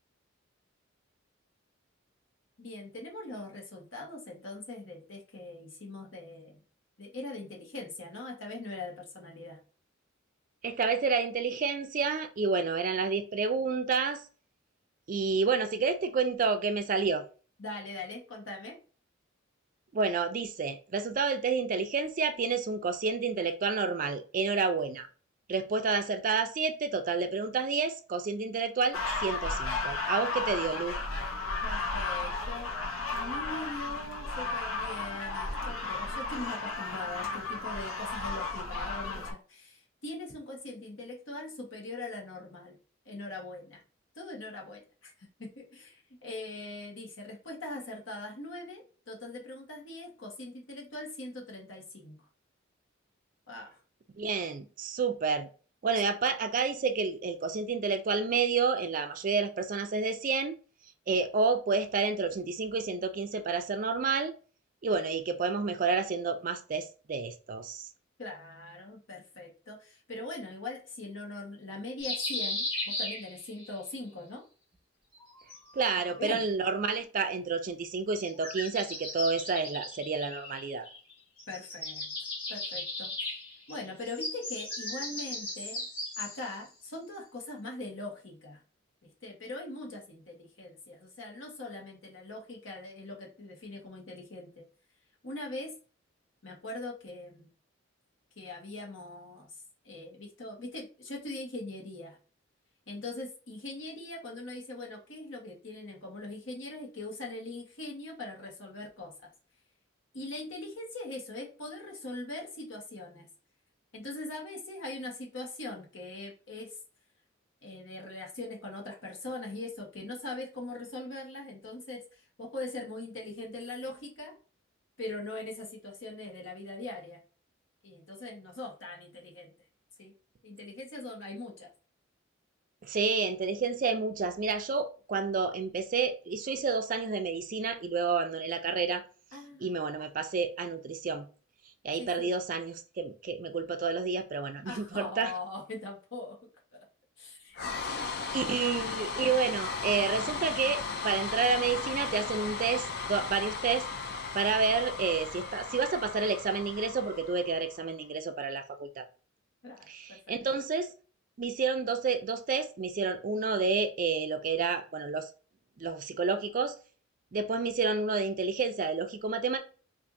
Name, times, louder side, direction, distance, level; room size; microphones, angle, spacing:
voice 1, 2.6-6.6 7.0-9.6 17.6-18.8 31.6-32.7 33.1-42.8 43.0-43.8 44.2-45.1 45.4-52.2 53.5-53.8 68.2-74.4 76.2-76.4 81.5-82.1 82.5-83.1 83.7-85.8 86.2-88.6 89.0-94.6 95.2-95.7 96.4-97.5 98.4-99.5 99.8-102.2 102.9-109.3 110.1-113.3 113.9-116.8 117.6-124.3 125.0-127.2 127.8-129.5 130.0-130.1 130.4-131.7 139.3-139.7 142.0-142.3 144.6-146.4 146.7-146.8 147.2-148.5 159.6-160.2, left 2 dB, 70° left, 1.3 m, -41 dB
voice 2, 10.6-14.2 15.1-17.2 19.9-25.1 25.5-31.0 54.2-55.5 55.8-60.6 61.1-64.3 64.8-67.9 75.7-80.9 132.8-139.0 139.6-141.3 141.8-145.3 148.3-153.9 154.3-159.0 159.9-160.9 161.4-165.3 165.8-166.8 167.3-169.6, right 4 dB, 40° right, 0.4 m, -30 dB
sound 1, 28.9-39.3, left 3 dB, 90° left, 0.9 m, -34 dB
sound 2, 72.0-73.7 75.1-76.2 78.1-81.1 81.4-86.6, left 2 dB, 25° left, 1.4 m, -37 dB
sound 3, 147.5-157.8, left 4 dB, 50° left, 0.4 m, -36 dB
4.5 x 2.5 x 2.6 m
head